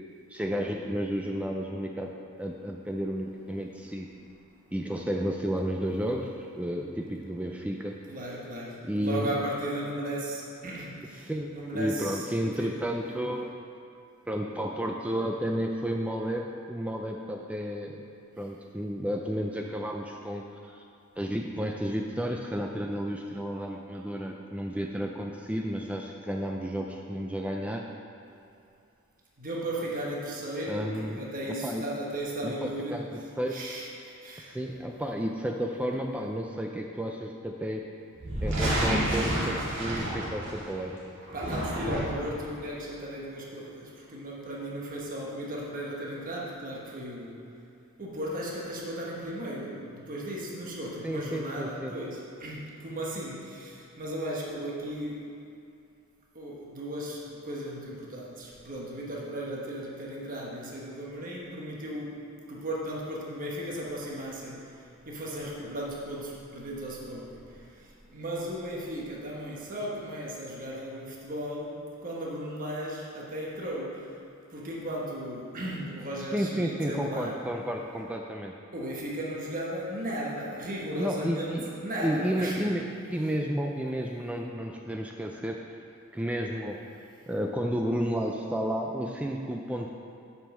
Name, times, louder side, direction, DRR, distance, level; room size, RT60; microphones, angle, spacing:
voice 1, 0.3-2.1 2.4-4.1 4.7-8.0 8.8-9.3 11.2-13.5 14.3-18.0 18.4-20.8 21.2-27.9 30.7-31.9 32.4-33.6 34.5-37.8 38.4-41.0 51.0-51.9 76.3-78.5 81.0-81.7 82.0-85.6 86.1-86.8 87.3-89.9, equal, 5° right, 1 dB, 0.3 m, -32 dB
voice 2, 8.1-12.2 12.6-12.7 29.4-33.0 33.5-34.5 41.3-47.4 48.0-55.3 56.3-62.2 62.5-74.1 74.5-77.4 78.7-82.6, right 1 dB, 40° right, -4 dB, 1.2 m, -36 dB
titleflight-paint-splat-spill, 38.2-40.8 41.2-42.4, right 1 dB, 55° right, 2.1 m, -29 dB
7.5 x 5.4 x 6.2 m, 2.6 s
head